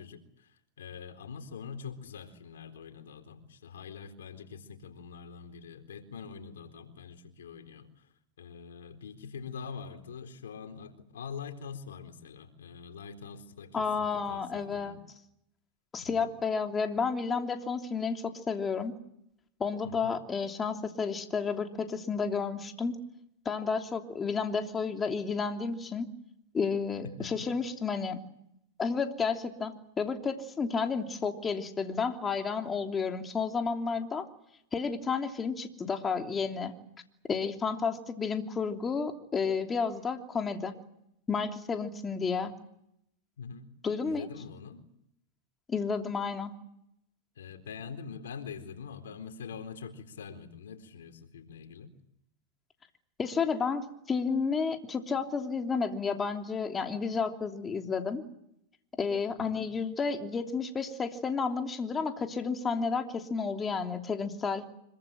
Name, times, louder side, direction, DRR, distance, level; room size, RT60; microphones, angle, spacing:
voice 1, 0.0-8.1 8.4-15.0 16.1-16.3 19.8-20.1 27.0-27.3 43.4-43.7 44.1-44.8 47.4-51.9 59.4-59.6, left 6 dB, 90° left, 7 dB, 3.9 m, -44 dB
voice 2, 13.7-15.0 15.9-18.9 19.6-23.0 23.4-26.1 26.5-28.2 28.8-34.2 34.7-36.7 37.3-40.7 41.3-42.5 43.8-44.3 45.7-46.5 53.2-58.2 59.0-64.6, left 5 dB, 20° left, 4 dB, 3.1 m, -31 dB
26.0 x 24.0 x 7.6 m, 0.75 s
hypercardioid pair, 120°, 0 cm